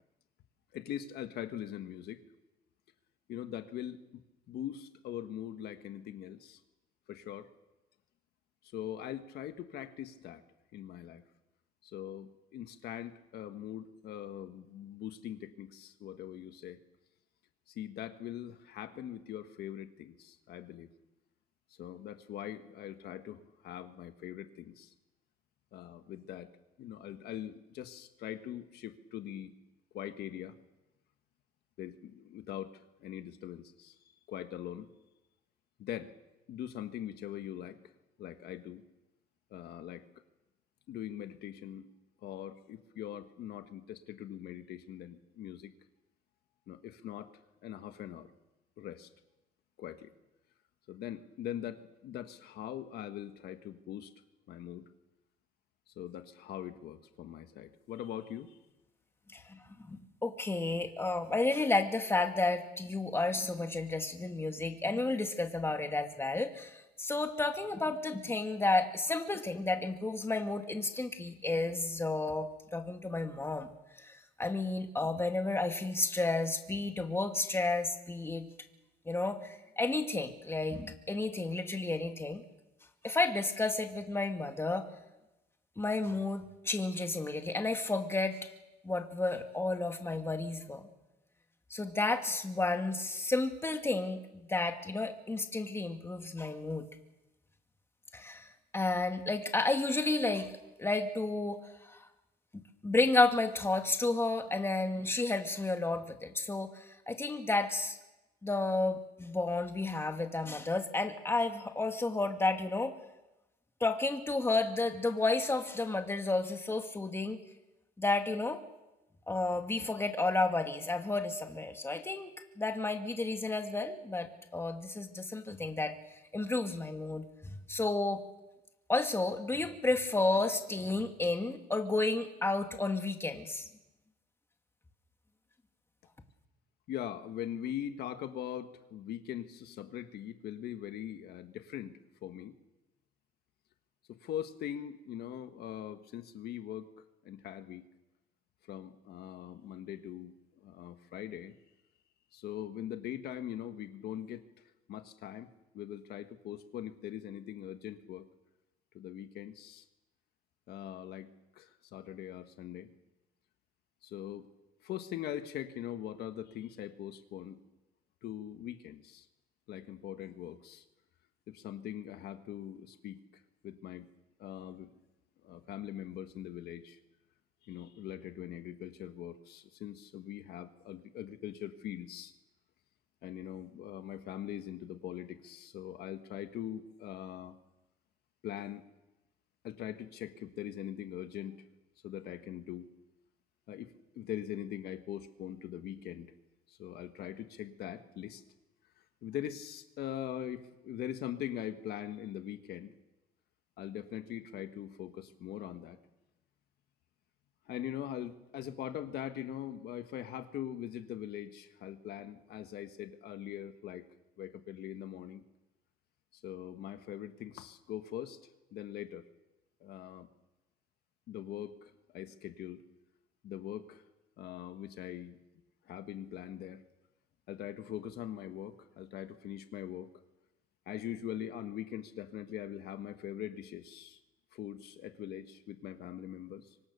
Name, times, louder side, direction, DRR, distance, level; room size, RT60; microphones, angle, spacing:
voice 1, 0.7-2.2 3.3-4.2 4.5-6.6 7.1-7.5 8.6-10.4 10.7-11.2 11.8-16.8 17.7-20.9 21.8-24.9 25.7-26.5 26.8-29.5 29.9-30.5 31.8-34.0 34.3-34.9 35.8-36.1 36.5-37.9 38.2-38.8 39.5-40.0 40.9-41.9 42.2-45.7 46.7-47.3 47.6-48.3 48.8-49.1 49.8-50.1 50.9-54.1 54.5-54.9 55.9-58.6 136.9-142.5 144.1-146.9 147.2-147.9 148.7-151.5 152.3-154.4 154.9-155.5 155.7-158.3 158.9-159.8 160.7-162.9 164.0-164.5 164.8-167.6 168.2-169.3 169.7-170.8 171.5-173.2 173.6-174.1 174.4-174.9 175.4-177.0 177.6-182.3 183.2-187.6 188.4-188.8 189.6-191.6 192.0-192.9 193.7-196.3 196.7-198.4 199.2-202.9 203.8-206.0 207.7-214.0 214.4-215.4 216.3-218.4 218.7-219.2 219.8-220.3 221.3-222.8 223.4-224.0 224.4-225.4 225.8-226.8 227.5-230.1 230.9-234.2 234.5-236.8, left 11 dB, 70° left, 8 dB, 1.5 m, -42 dB
voice 2, 59.8-73.7 74.0-78.5 79.1-82.4 83.0-84.9 85.8-88.4 88.8-90.9 91.7-96.9 98.1-98.5 98.7-100.5 100.8-101.6 101.9-102.0 102.5-108.0 108.4-112.9 113.8-117.4 118.0-118.6 119.3-125.9 126.3-128.2 128.9-133.7, left 3 dB, 15° left, 5 dB, 2.3 m, -32 dB
25.0 x 25.0 x 6.8 m, 1.0 s
cardioid pair, 110°, 17 cm